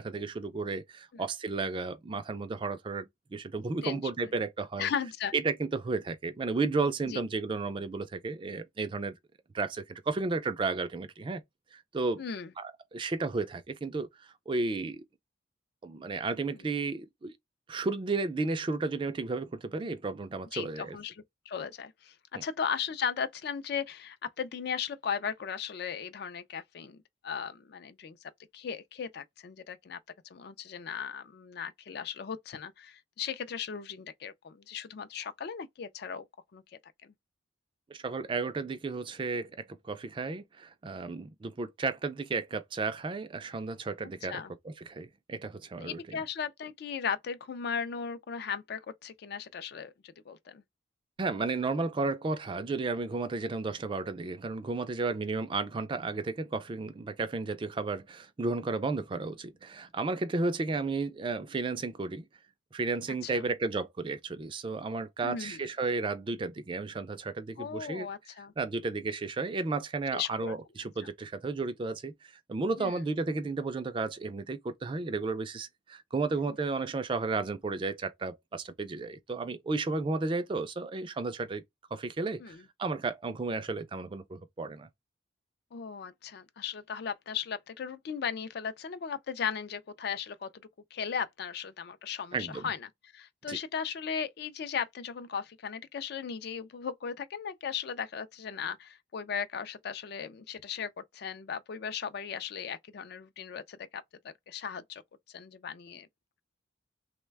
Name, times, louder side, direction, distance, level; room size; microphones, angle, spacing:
voice 1, 0.0-4.9 5.3-9.1 9.5-11.4 11.7-12.2 12.6-15.0 15.8-17.3 17.7-21.0 22.3-22.4 37.9-46.2 51.2-62.2 62.7-68.1 68.6-81.6 81.9-84.9 92.3-92.7 93.5-93.6, right 3 dB, 25° right, 0.3 m, -33 dB
voice 2, 3.8-4.3 4.8-5.3 7.1-7.2 12.2-12.5 16.5-16.6 20.5-22.1 22.4-27.0 27.2-30.0 30.3-36.2 36.5-36.6 37.0-37.1 44.3-44.5 45.8-50.6 63.2-63.4 65.2-65.6 67.6-68.5 70.1-70.6 72.8-73.0 76.5-76.6 82.4-82.6 85.7-90.5 90.9-105.0 105.3-106.1, left 7 dB, 55° left, 0.4 m, -37 dB
3.1 x 2.1 x 3.3 m
head